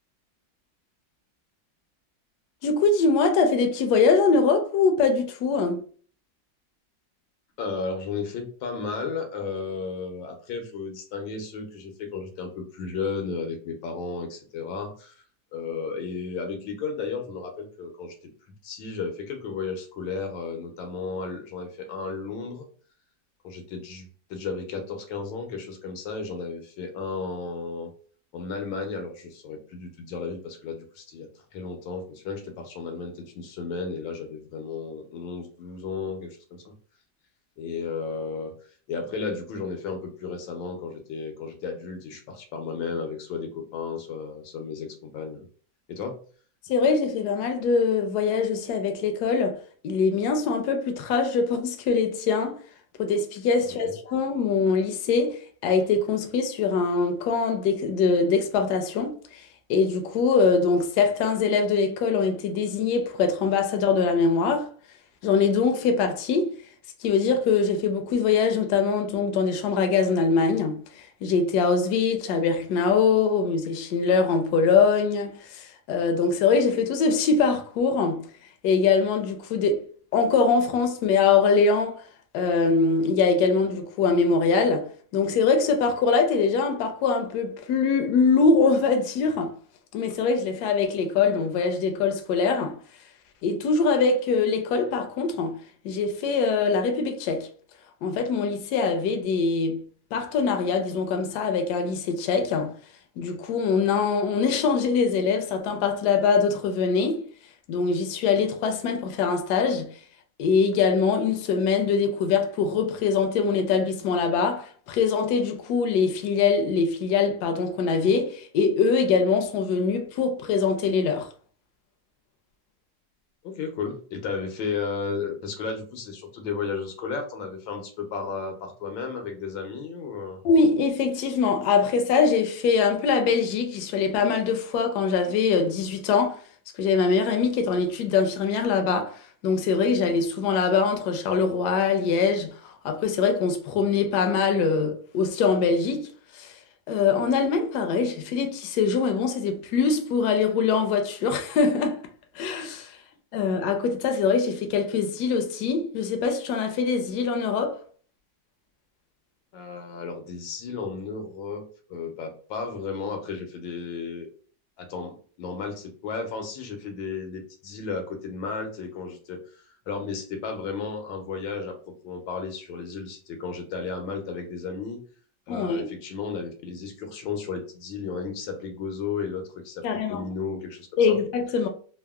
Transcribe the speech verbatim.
Du coup, dis-moi, t'as fait des petits voyages en Europe ou pas du tout, hein? Euh, alors j'en ai fait pas mal. Euh, après, il faut distinguer ceux que j'ai fait quand j'étais un peu plus jeune, avec mes parents, et cetera. Euh, et avec l'école, d'ailleurs, je me rappelle que quand j'étais plus petit, j'avais fait quelques voyages scolaires, euh, notamment à L- j'en avais fait un à Londres quand j'étais j- peut-être j'avais quatorze quinze ans, quelque chose comme ça, et j'en avais fait un en, en Allemagne. Alors je saurais plus du tout te dire la ville parce que là, du coup, c'était il y a très longtemps. Je me souviens que j'étais parti en Allemagne peut-être une semaine, et là, j'avais vraiment onze douze ans, quelque chose comme ça. Et, euh, et après, là, du coup, j'en ai fait un peu plus récemment quand j'étais quand j'étais adulte et je suis parti par moi-même avec soit des copains, soit, soit mes ex-compagnes. Et toi? C'est vrai que j'ai fait pas mal de voyages aussi avec l'école. Les miens sont un peu plus trash, je pense, que les tiens. Pour t'expliquer la Ok. situation, mon lycée a été construit sur un camp d'ex- de- d'exportation. Et du coup, euh, donc certains élèves de l'école ont été désignés pour être ambassadeurs de la mémoire. J'en ai donc fait partie, ce qui veut dire que j'ai fait beaucoup de voyages, notamment donc dans des chambres à gaz en Allemagne. J'ai été à Auschwitz, à Birkenau, au musée Schindler en Pologne. Euh, donc c'est vrai que j'ai fait tout ce petit parcours. Et également du coup, des... encore en France, mais à Orléans, euh, il y a également du coup un mémorial. Donc c'est vrai que ce parcours-là était déjà un parcours un peu plus lourd, on va dire. Mais c'est vrai que je l'ai fait avec l'école, donc voyage d'école scolaire. Et toujours avec euh, l'école, par contre, j'ai fait euh, la République tchèque. En fait, mon lycée avait des partenariats, disons comme ça, avec un lycée tchèque. Du coup, on a, on échangeait des élèves. Certains partaient là-bas, d'autres venaient. Donc, j'y suis allée trois semaines pour faire un stage et également une semaine de découverte pour représenter mon établissement là-bas, présenter du coup les filiales, les filiales pardon, qu'on avait et eux également sont venus pour présenter les leurs. Ok, cool. Et t'avais fait, euh, parce que là, du coup, c'est surtout des voyages scolaires. T'en avais fait un petit peu par, euh, par toi-même avec des amis ou... euh Oui, effectivement. Après ça, j'ai fait un peu la Belgique. J'y suis allée pas mal de fois quand j'avais euh, dix-huit ans, parce que j'avais ma meilleure amie qui est en études d'infirmière là-bas. Donc c'est vrai que j'allais souvent là-bas entre Charleroi, Liège. Après, c'est vrai qu'on se promenait pas mal euh, aussi en Belgique. Euh, en Allemagne, pareil, j'ai fait des petits séjours, mais bon, c'était plus pour aller rouler en voiture. Euh, à côté de ça, c'est vrai que j'ai fait quelques îles aussi. Je sais pas si tu en as fait des îles en Europe. Euh, alors, des îles en Europe, euh, bah, pas vraiment. Après, j'ai fait des... Attends, non, Malte, c'est... Ouais, enfin, si, j'ai fait des, des petites îles à côté de Malte. Et quand j'étais... Alors, mais c'était pas vraiment un voyage à proprement parler sur les îles. C'était quand j'étais allé à Malte avec des amis. Euh, Oui, effectivement, on avait fait les excursions sur les petites îles. Il y en a une qui s'appelait Gozo et l'autre qui s'appelait carrément. Comino ou quelque chose comme ça. Exactement.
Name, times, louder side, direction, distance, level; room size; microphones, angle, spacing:
voice 1, 2.6-5.8 46.7-49.6 49.8-52.6 53.0-64.7 65.2-66.5 67.0-78.3 78.6-79.8 80.1-82.0 82.3-89.5 89.9-92.8 93.4-95.6 95.8-97.5 98.0-99.8 100.1-102.8 103.2-107.3 107.7-109.9 110.4-121.3 130.4-136.4 136.8-146.1 146.3-146.5 146.9-152.0 152.3-153.0 153.3-157.8 175.5-175.9 179.8-180.3 181.0-181.7, left 5 dB, 75° left, 1.0 m, -23 dB
voice 2, 7.6-15.1 15.5-18.1 18.6-22.7 23.4-27.9 28.3-36.7 37.6-38.5 38.9-45.5 45.9-46.2 53.7-53.8 123.4-130.4 159.5-161.6 161.9-164.3 164.8-169.4 169.9-171.8 172.0-175.0 175.5-181.2, left 5 dB, 90° left, 1.4 m, -33 dB
3.5 x 2.0 x 2.2 m
omnidirectional pair, 2.0 m